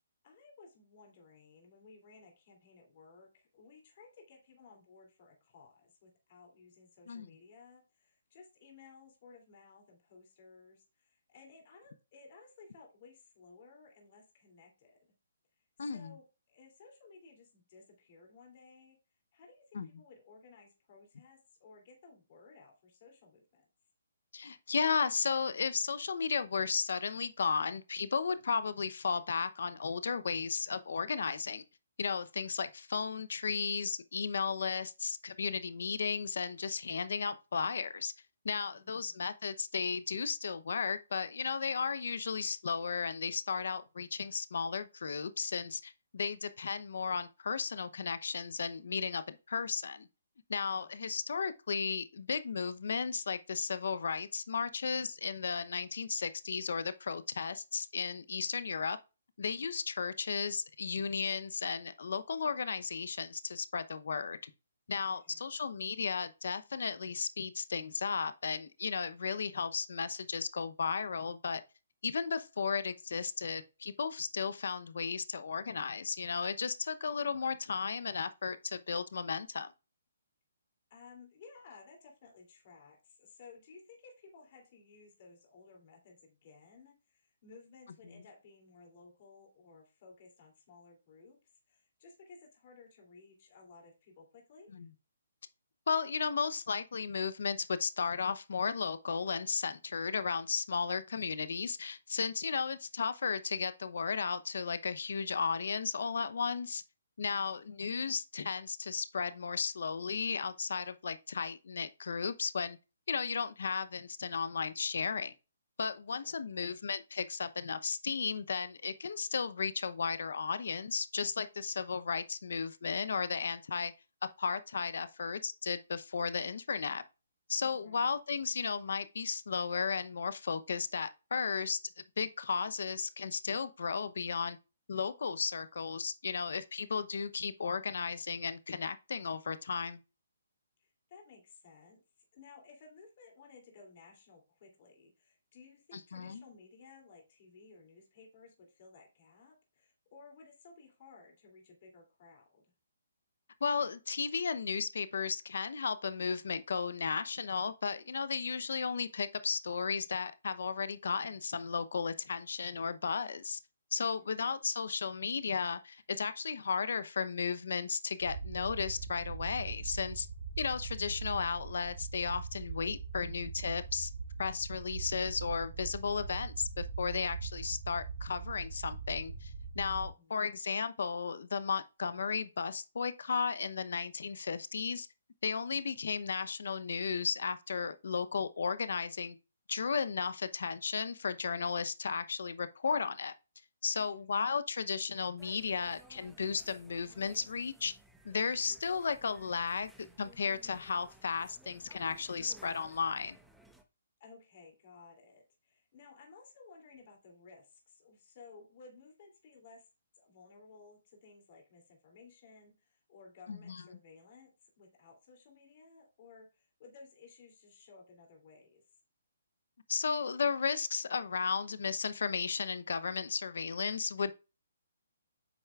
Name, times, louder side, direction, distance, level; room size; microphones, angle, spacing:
voice 1, 0.2-15.0 15.9-19.0 19.3-23.7 38.7-39.3 50.6-51.0 65.0-65.4 80.9-94.8 107.3-107.7 116.1-116.5 127.8-128.2 140.8-142.0 142.3-152.7 164.2-164.6 179.9-180.5 193.9-194.1 194.4-194.6 204.2-209.8 210.1-218.8, left 4 dB, 45° left, 2.9 m, -57 dB
voice 2, 15.8-16.1 19.7-19.9 24.3-31.6 32.0-38.1 38.4-50.1 50.5-59.0 59.4-64.4 64.9-71.6 72.0-79.7 94.7-94.9 95.9-106.8 107.2-112.8 113.1-115.3 115.8-123.9 124.4-127.0 127.5-131.8 132.2-134.6 134.9-140.0 145.9-146.4 153.6-163.6 163.9-170.3 170.6-174.1 174.4-185.1 185.4-189.3 189.7-193.3 193.8-197.9 198.2-203.4 213.5-213.8 219.9-224.3, left 5 dB, 70° left, 0.7 m, -34 dB
sound 1, 168.2-180.1, right 5 dB, 50° right, 5.0 m, -41 dB
sound 2, 195.4-203.8, right 1 dB, ahead, 1.0 m, -60 dB
9.3 x 6.5 x 2.4 m
hypercardioid pair, 150°, 0 cm